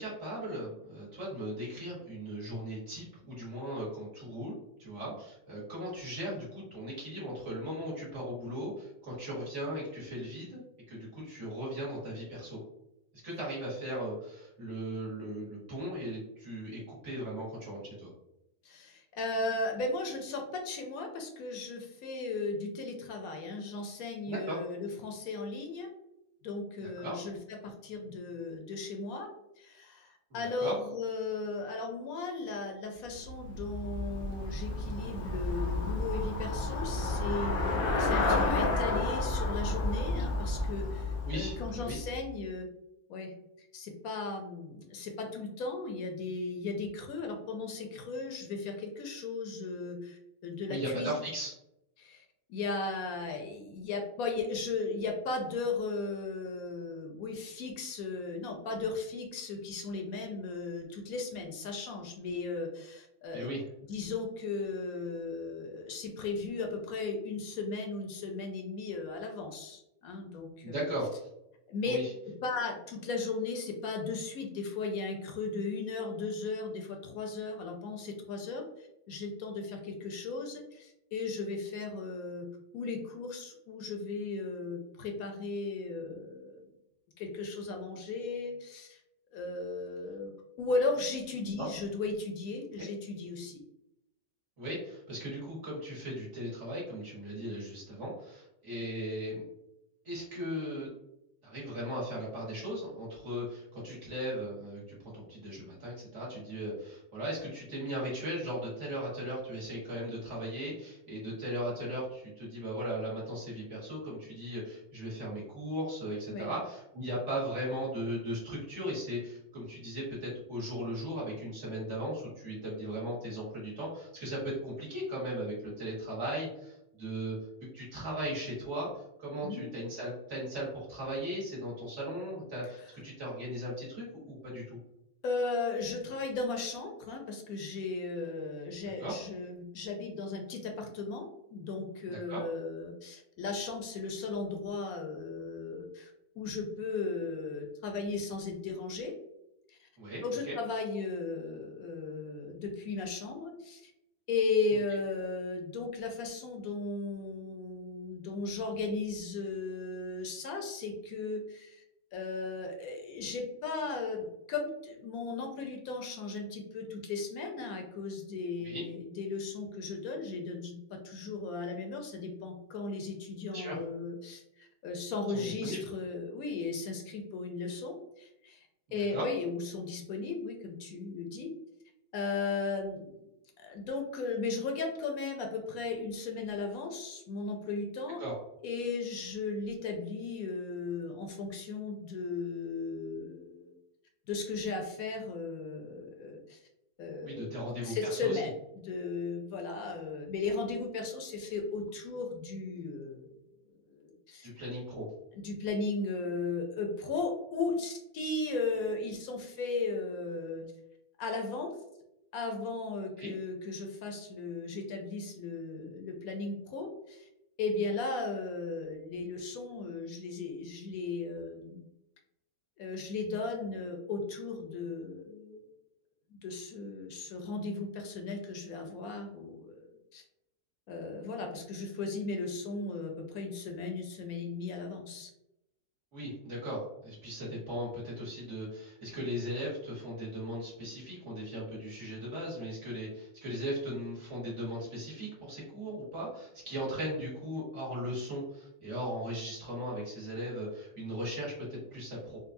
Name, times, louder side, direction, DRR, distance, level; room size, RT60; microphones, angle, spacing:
voice 1, 0.0-10.6 10.9-12.6 13.2-18.1 24.2-24.6 26.8-27.2 30.3-30.7 41.2-42.0 50.7-51.5 63.3-63.6 70.6-71.3 71.8-72.1 91.6-91.7 94.6-99.4 100.0-100.9 101.4-127.3 127.7-134.8 139.0-139.1 142.1-142.4 150.0-150.5 168.6-168.8 173.5-173.8 175.4-175.8 179.1-179.3 188.2-188.3 197.2-198.0 198.2-198.4 204.4-205.1 213.2-213.3 236.1-252.4, equal, 50° right, -5 dB, 1.6 m, -37 dB
voice 2, 18.6-25.9 26.4-29.3 29.6-42.7 43.1-43.3 43.7-51.1 52.0-63.5 63.9-70.9 71.7-72.0 72.3-82.5 82.7-86.7 87.2-89.0 89.3-90.3 90.6-93.6 116.3-116.5 129.4-129.7 135.2-146.1 146.4-149.1 149.7-149.9 150.2-153.9 154.3-161.8 162.1-181.5 182.1-183.2 183.6-188.2 188.6-193.7 194.3-196.6 197.0-203.3 203.9-204.5 205.3-210.7 211.2-211.7 212.3-217.3 217.6-221.8 222.8-225.7 226.4-230.2 230.9-235.3, left 3 dB, 75° left, 3 dB, 1.0 m, -36 dB
Traffic noise roadway noise / Bicycle, 33.1-42.3, left 2 dB, 60° left, 0.6 m, -31 dB
3.9 x 2.4 x 2.6 m, 0.84 s
omnidirectional pair, 1.6 m